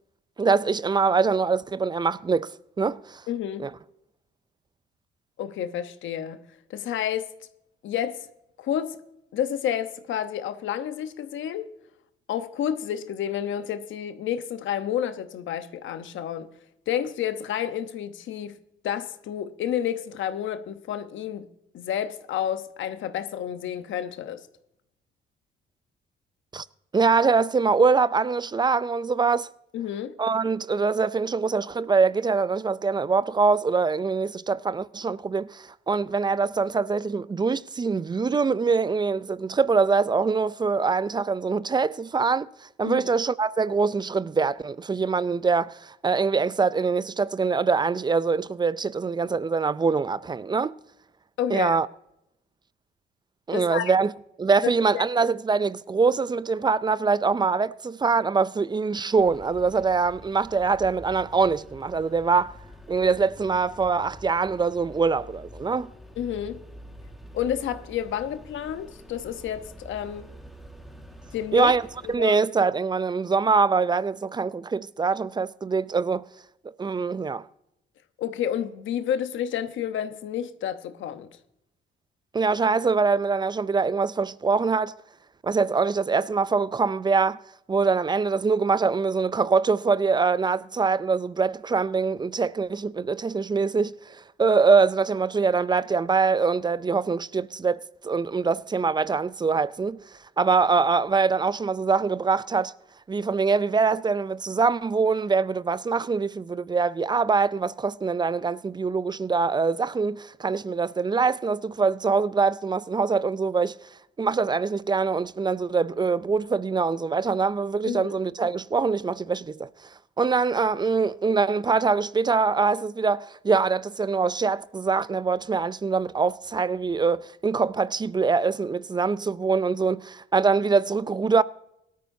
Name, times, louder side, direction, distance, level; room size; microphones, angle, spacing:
voice 1, 0.4-3.2 3.6-3.7 26.5-26.7 26.9-29.5 30.2-50.7 51.5-51.9 53.5-54.1 54.4-62.6 62.9-65.9 71.5-71.8 72.1-76.3 76.8-77.5 82.3-84.9 85.4-87.4 87.7-100.0 100.4-102.7 103.1-113.8 114.2-119.7 120.2-131.4, right 4 dB, 20° right, 0.4 m, -24 dB
voice 2, 3.3-3.6 5.4-6.4 6.7-7.3 7.8-8.3 8.6-9.0 9.3-11.7 12.3-16.5 16.9-18.5 18.8-21.5 21.7-24.5 29.7-30.1 42.8-43.1 51.4-51.8 53.5-53.9 54.6-55.0 66.2-66.6 67.3-70.3 71.3-71.7 72.0-72.4 78.2-81.3 117.9-118.2, left 10 dB, 75° left, 0.9 m, -30 dB
sound 1, 59.2-72.2, equal, ahead, 1.7 m, -46 dB
18.0 x 13.0 x 2.7 m
cardioid pair, 90°, 20 cm